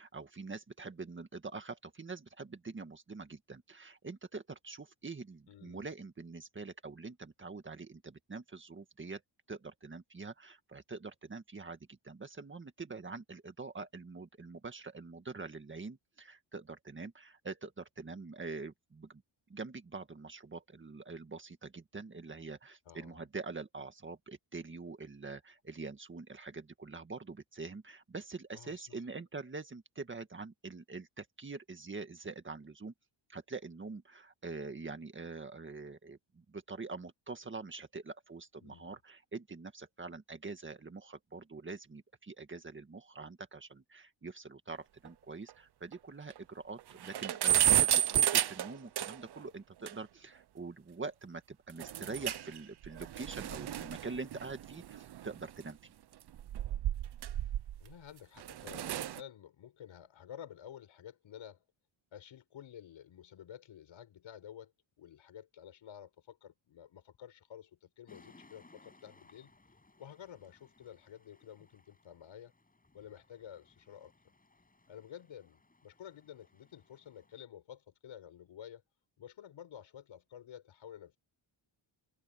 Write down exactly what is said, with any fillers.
أو في ناس بتحب إن الإضاءة خافتة، وفي ناس بتحب الدنيا مظلمة جدًا. أنت تقدر تشوف إيه إمم. الملائم بالنسبة لك أو اللي أنت متعوّد عليه، أنت بتنام في الظروف ديّة تقدر تنام فيها، فتقدر تنام فيها عادي جدًا، بس المهم تبعد عن الإضاءة المد المباشرة المُضرة للعين، تقدر تنام، آآ تقدر تنام آآ بج جنبيك بعض المشروبات ال البسيطة جدًا اللي هي آه. المهدئة للأعصاب، التِليو، ال اليانسون، الحاجات دي كلّها برضه بتساهم، بس آه الأساس إن صح. أنت لازم تبعد عن ال التفكير الزيا الزائد عن اللزوم، هتلاقي النوم آآ يعني آآ آآ بطريقة متصلة، مش هتقلق في وسط إمم. النهار، ادّي لنفسك فعلًا أجازة لمخّك برضه، لازم يبقى في أجازة للمخ عندك عشان يفصل وتعرف تنام كويس، فدي كلّها إجراءات، لكن آآ حتّة خطة النوم والكلام ده كلّه أنت تقدر ول ووقت ما تبقى مستريّح في ال في الlocation أو المكان اللي أنت قاعد فيه، تقدر تنام فيه. والله عندك حق فعلًا، فعلًا م ممكن ه هاجرّب الأول الحاجات إن أنا أشيل كل ال المسببات للإزعاج بتاعي دوّة، والحاجات علشان أعرف أفكّر ما ما أفكّرش خالص والتفكير ما يزيدش كده في الفترة بتاعة بالليل، وهاجرّب أشوف كده الحاجات دي وكده ممكن تنفع معايا والّا محتاجة استشارة أكتر. أنا بجد باشكرك جدًا إنك ادّيتني الفرصة إني أتكلّم وأفضفض كده عن اللي جوايا، وباشكرك برضه على شوية الأفكار ديّة هاحاول أنف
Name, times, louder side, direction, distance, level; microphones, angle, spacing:
voice 1, 0.0-9.2 9.5-19.2 19.5-32.9 33.3-55.9, right 4 dB, 25° right, 1.9 m, -45 dB
voice 2, 5.5-5.9 22.9-23.2 28.5-29.0 38.6-39.0 53.5-53.8 57.8-61.6 62.1-69.5 70.0-72.5 72.9-74.1 74.9-78.8 79.2-81.2, left 9 dB, 75° left, 5.7 m, -51 dB
sound 1, 45.0-45.1 45.5-45.6 45.9-46.0 46.4-46.5 46.8-49.4 49.9-50.0 51.8-52.6 52.8-55.5 56.3-57.9 58.4-59.2, right 11 dB, 55° right, 0.8 m, -32 dB
sound 2, 68.1-77.4, left 3 dB, 20° left, 7.5 m, -64 dB
wide cardioid pair, 155°, 47 cm